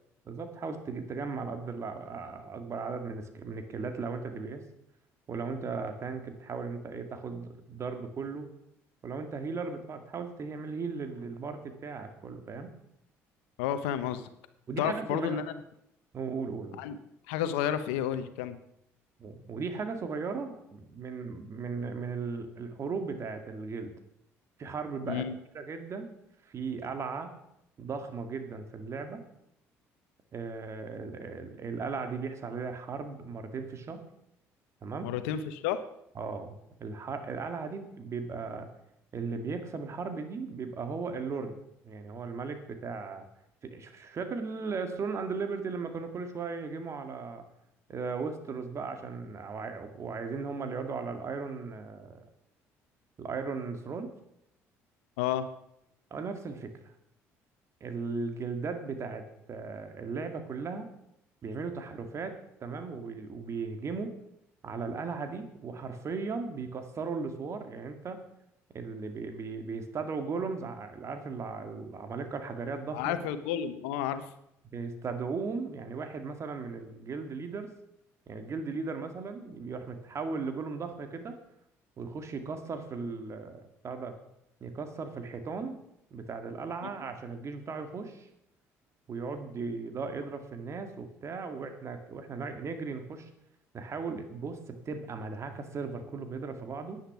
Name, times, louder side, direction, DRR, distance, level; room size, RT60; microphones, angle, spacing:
voice 1, 0.3-4.6 5.3-8.5 9.0-12.7 14.7-15.4 16.1-16.8 19.2-23.9 24.6-25.3 25.5-26.1 26.4-27.3 27.8-29.2 30.3-34.0 34.8-35.1 36.2-38.7 39.1-41.6 41.8-43.3 43.6-47.4 47.9-52.2 53.2-54.1 56.1-56.9 57.8-60.9 61.4-64.2 64.6-68.2 68.7-73.2 74.7-77.7 78.3-81.4 82.0-84.2 84.6-85.8 86.1-88.3 89.1-93.3 93.7-97.0, right 4 dB, 45° right, 7 dB, 2.2 m, -37 dB
voice 2, 13.6-14.3 14.8-15.5 16.8-17.0 17.3-18.6 25.0-25.4 35.0-35.8 55.2-55.5 72.9-74.2, left 10 dB, 90° left, 12 dB, 0.9 m, -31 dB
10.5 x 9.9 x 6.1 m, 0.78 s
supercardioid pair, 70°, 6 cm